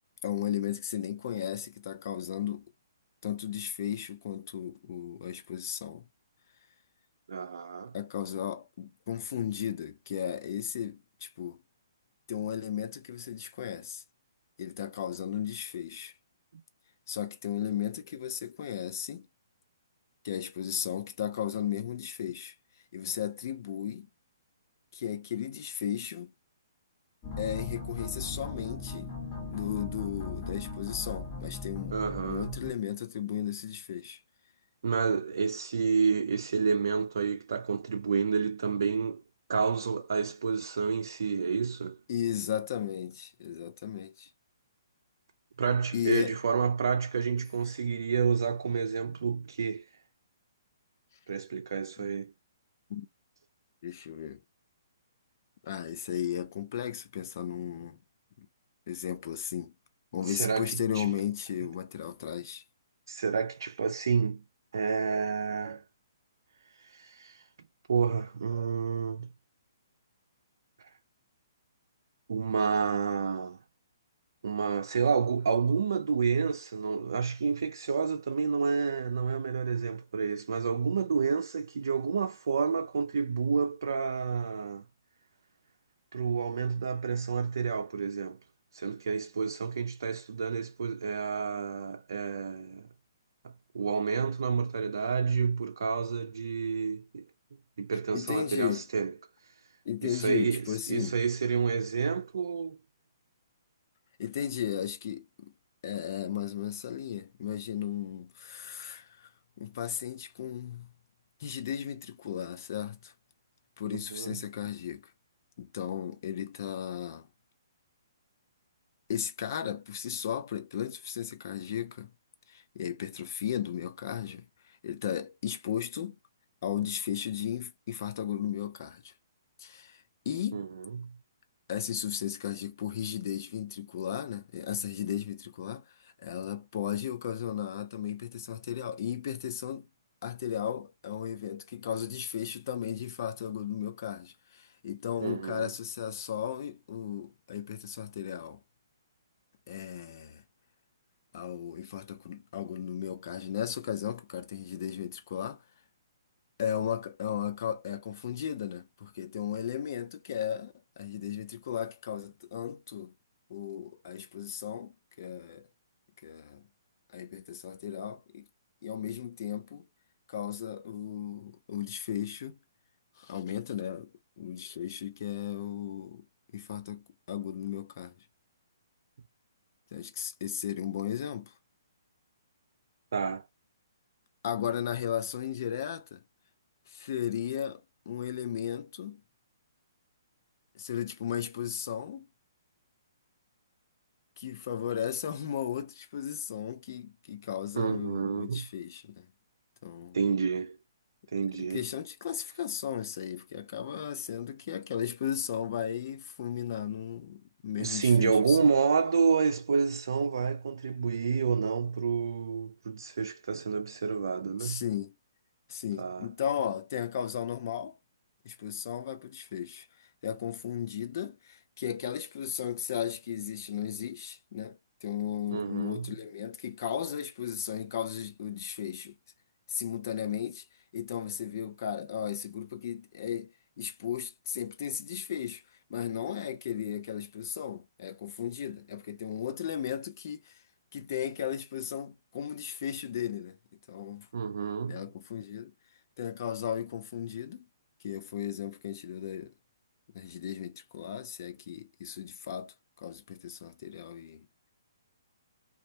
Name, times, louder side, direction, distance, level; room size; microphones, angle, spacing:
voice 1, 0.2-2.7 3.2-6.1 7.9-11.6 12.3-14.0 14.6-16.1 17.1-19.3 20.2-22.5 22.9-24.1 24.9-26.3 27.4-29.1 29.5-32.0 32.2-34.2 42.1-44.3 45.9-46.4 52.0-52.1 52.9-53.1 53.8-54.4 55.6-58.0 58.4-58.5 58.9-59.7 60.1-62.6 98.1-98.8 99.8-101.2 104.2-105.5 105.8-109.3 109.6-110.9 111.4-113.1 113.8-115.1 115.6-117.3 119.1-122.1 122.5-126.2 126.6-129.1 129.6-130.7 131.7-139.9 140.2-148.6 149.7-150.4 151.3-155.6 156.6-163.1 163.5-165.7 166.2-166.6 167.1-168.5 168.8-169.9 170.3-172.6 173.2-176.3 176.5-178.1 179.9-181.5 184.4-186.2 186.9-189.2 190.7-192.3 194.4-199.3 199.8-200.2 201.5-208.7 214.6-215.1 215.7-218.0 218.4-229.2 229.7-230.6 230.9-235.6 235.9-240.6 240.9-243.6 243.9-244.3 244.9-245.7 246.2-247.7 248.0-249.5 250.1-254.5, left 9 dB, 55° left, 0.5 m, -35 dB
voice 2, 7.3-7.9 16.5-16.6 31.9-32.6 34.8-39.2 39.5-42.0 45.6-49.9 51.3-52.3 60.2-61.1 63.1-64.4 64.7-65.8 66.7-67.5 67.9-69.3 72.3-73.6 74.4-84.8 86.1-88.4 88.7-92.9 93.4-97.3 97.8-99.1 99.4-99.6 100.0-102.8 113.9-114.4 130.5-130.7 130.9-131.2 145.2-145.7 183.1-183.4 197.8-198.7 200.1-200.8 201.3-201.8 207.8-214.8 216.0-216.3 225.5-226.1 244.3-245.0, right 5 dB, 75° right, 0.3 m, -29 dB
sound 1, 27.2-32.7, left 4 dB, 25° left, 1.2 m, -39 dB
2.2 x 2.1 x 2.8 m
hypercardioid pair, 145°, 2 cm